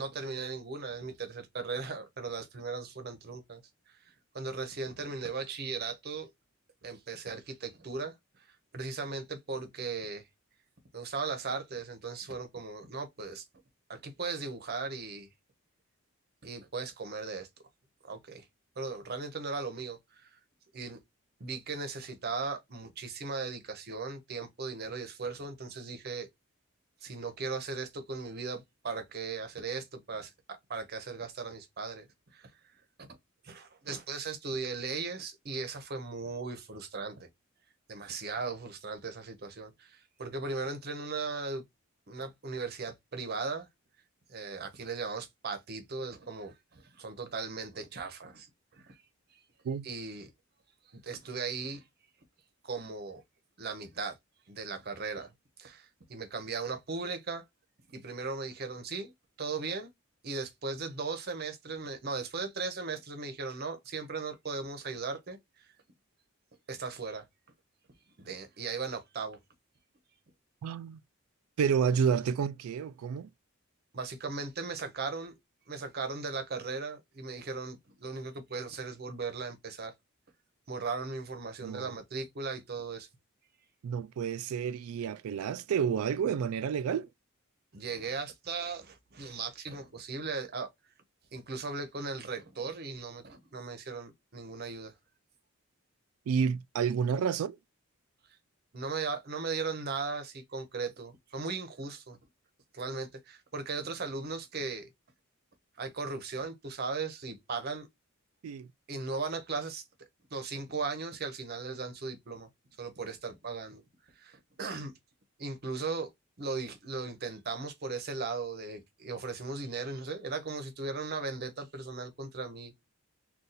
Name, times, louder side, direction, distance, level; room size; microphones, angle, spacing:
voice 1, 0.0-3.6 3.9-6.3 6.8-8.1 8.7-10.2 10.9-13.4 13.9-15.3 16.4-17.5 18.0-18.4 18.8-20.4 20.7-21.0 21.4-26.3 27.0-30.3 30.7-32.1 32.3-32.5 33.4-37.3 37.9-41.6 42.1-43.7 44.3-48.5 48.7-49.0 49.3-49.4 49.8-50.3 50.9-51.9 52.6-53.2 53.6-54.1 54.5-55.3 55.6-57.4 57.9-59.1 59.4-59.9 60.2-65.7 66.7-67.3 68.2-69.4 73.9-75.3 75.7-79.9 80.7-83.1 87.7-90.7 91.3-94.9 98.7-102.2 102.7-104.9 105.8-107.9 108.9-109.8 110.3-112.5 112.8-113.8 114.2-114.9 115.4-116.1 116.4-122.7, right 4 dB, 50° right, 0.7 m, -37 dB
voice 2, 70.6-71.0 71.6-73.3 81.6-81.9 83.8-87.1 96.3-97.6 108.4-108.7, right 7 dB, 90° right, 0.3 m, -30 dB
2.6 x 2.3 x 3.9 m
head